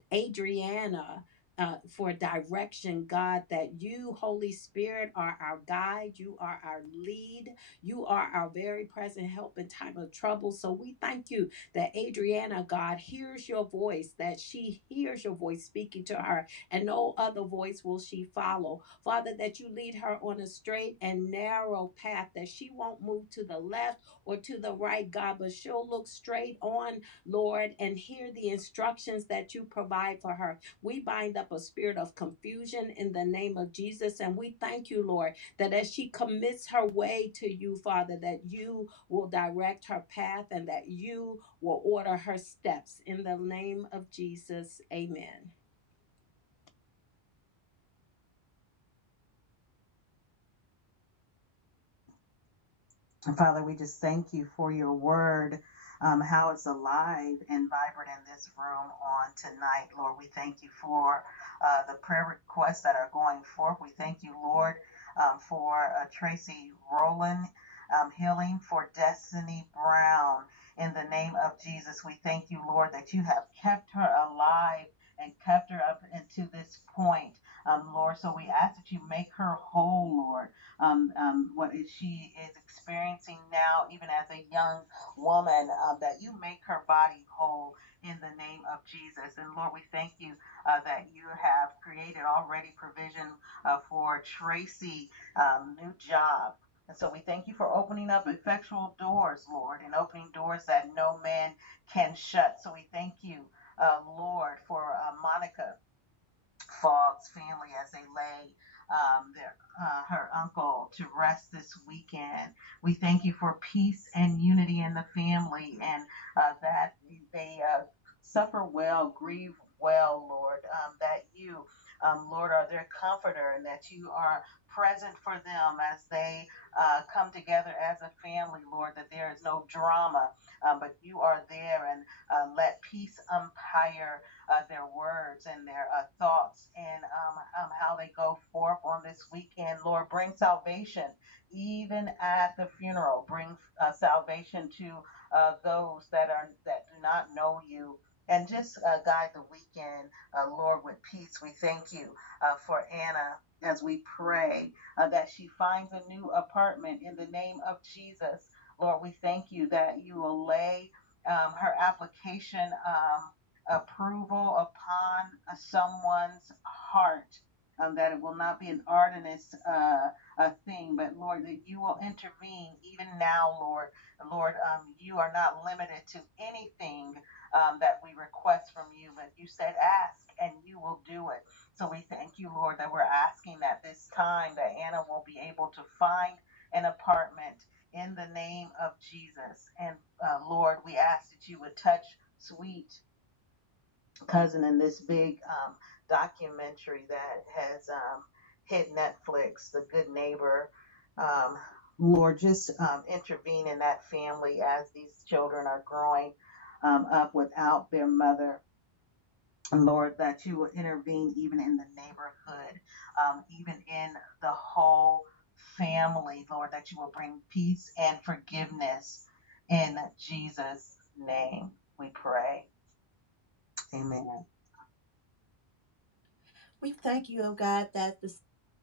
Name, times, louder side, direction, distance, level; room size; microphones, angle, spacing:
voice 1, 0.1-1.2 1.6-42.8 43.1-45.4, left 7 dB, 70° left, 0.9 m, -34 dB
voice 2, 53.2-74.9 75.2-76.6 76.9-96.5 97.0-105.7 106.7-117.9 118.3-119.5 119.8-148.0 148.3-158.4 158.8-160.9 161.2-163.3 163.7-166.4 166.6-167.2 167.8-169.4 169.6-173.9 174.2-180.1 180.4-181.4 181.8-186.4 186.7-187.5 187.9-192.1 192.4-192.8 194.3-198.2 198.7-200.7 201.2-208.6 209.7-215.2 215.6-219.2 219.7-220.8 221.2-221.7 222.0-222.6 223.9-224.4, left 4 dB, 35° left, 0.5 m, -31 dB
voice 3, 226.5-228.4, right 1 dB, 30° right, 0.7 m, -32 dB
2.5 x 2.2 x 3.0 m
omnidirectional pair, 1.1 m